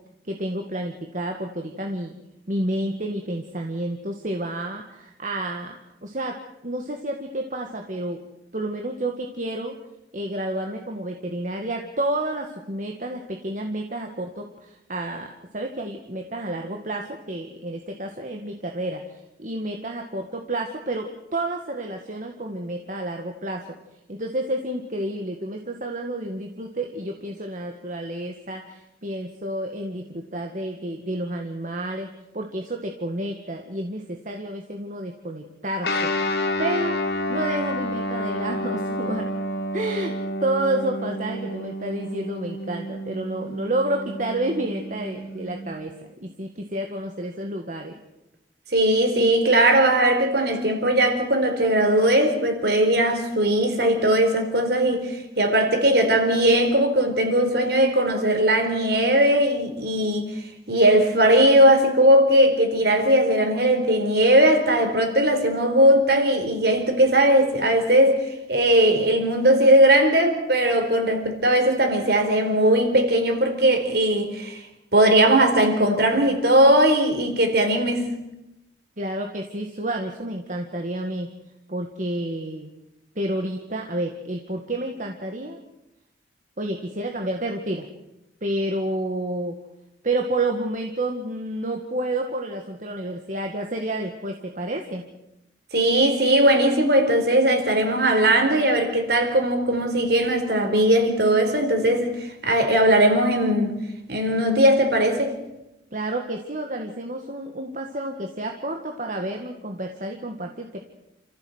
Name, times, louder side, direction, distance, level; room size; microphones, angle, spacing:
voice 1, 0.3-2.1 2.5-6.3 6.6-8.2 8.5-9.7 10.1-23.6 24.1-32.1 32.3-37.0 37.3-39.2 39.7-40.1 40.4-45.9 46.2-48.0 79.0-81.3 81.7-82.7 83.2-85.6 86.6-87.9 88.4-89.6 90.0-95.0 105.9-110.8, right 1 dB, 45° right, 1.9 m, -30 dB
Guitar, 35.8-45.7, left 1 dB, 65° left, 2.8 m, -29 dB
voice 2, 48.7-60.2 60.7-74.6 74.9-78.1 95.7-103.7 104.1-105.3, right 1 dB, 65° right, 4.4 m, -19 dB
29.0 x 15.0 x 8.0 m
head